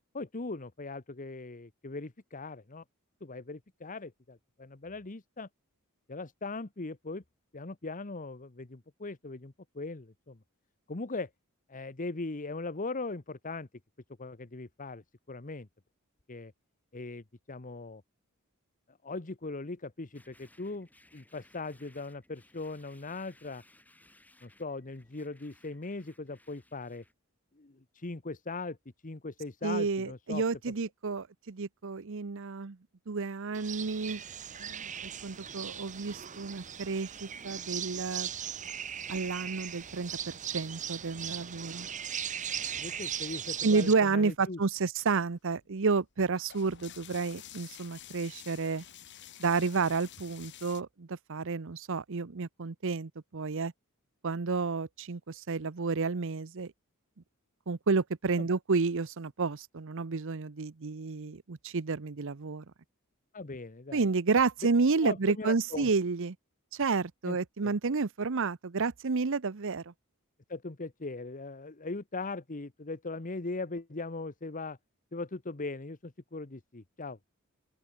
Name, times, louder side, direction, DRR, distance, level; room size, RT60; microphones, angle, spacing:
voice 1, 0.1-2.8 3.2-5.5 6.1-7.2 7.5-10.4 10.9-11.3 11.7-13.7 14.2-15.7 16.3-16.5 16.9-18.0 18.9-23.6 24.4-27.0 27.5-28.8 29.0-30.4 42.5-44.6 58.4-58.5 63.3-64.1 65.0-65.9 67.2-67.4 67.6-67.7 70.5-74.8 75.1-77.2, left 3 dB, 40° left, 1.2 m, -39 dB
sound 1, 20.1-27.1, left 1 dB, 10° left, 7.8 m, -62 dB
voice 2, 29.6-32.8 33.1-34.2 34.6-38.3 39.1-41.9 43.6-48.8 49.4-53.7 54.2-56.7 57.7-62.6 63.9-66.4 66.7-69.9, right 4 dB, 65° right, 0.8 m, -31 dB
sound 2, 33.5-44.0, right 9 dB, 35° right, 1.1 m, -39 dB
sound 3, 42.3-43.6 44.2-44.3 44.5-50.8, left 11 dB, 55° left, 2.0 m, -51 dB
open air
head